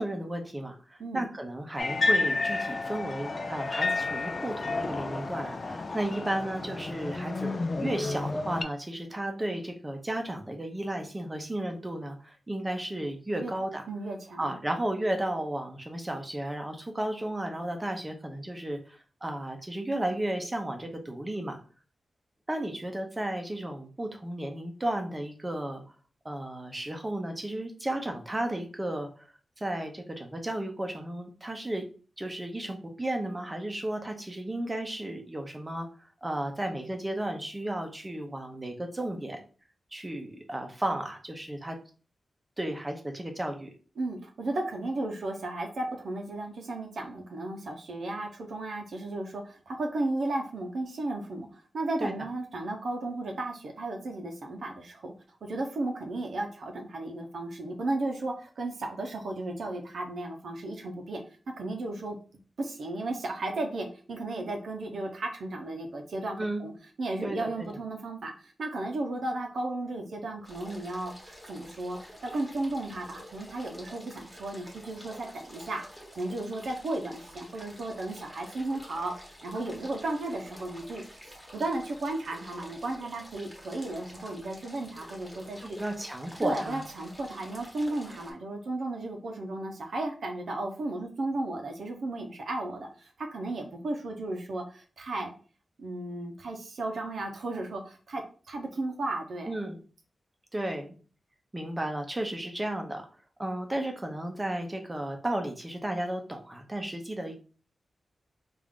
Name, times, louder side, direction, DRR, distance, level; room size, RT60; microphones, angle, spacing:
voice 1, 0.0-13.8 14.4-21.6 22.5-25.8 26.2-29.3 29.6-31.8 32.2-35.9 36.2-39.4 39.9-41.8 42.6-43.7 52.0-52.1 66.4-66.6 67.2-67.5 85.6-86.8 99.5-99.8 100.5-101.0 101.5-103.1 103.4-107.3, right 1 dB, 15° right, 5 dB, 0.7 m, -33 dB
sound 1, 1.8-8.6, left 3 dB, 45° left, 0.4 m, -31 dB
voice 2, 13.9-14.5 44.0-55.1 55.4-62.2 62.6-66.7 67.0-75.9 76.2-79.1 79.4-85.8 86.4-95.3 95.8-99.5, right 2 dB, 75° right, 2 dB, 0.7 m, -34 dB
sound 2, 70.4-88.3, equal, 5° left, 1.1 m, -49 dB
3.5 x 2.5 x 3.6 m, 0.38 s
wide cardioid pair, 120°, 0 cm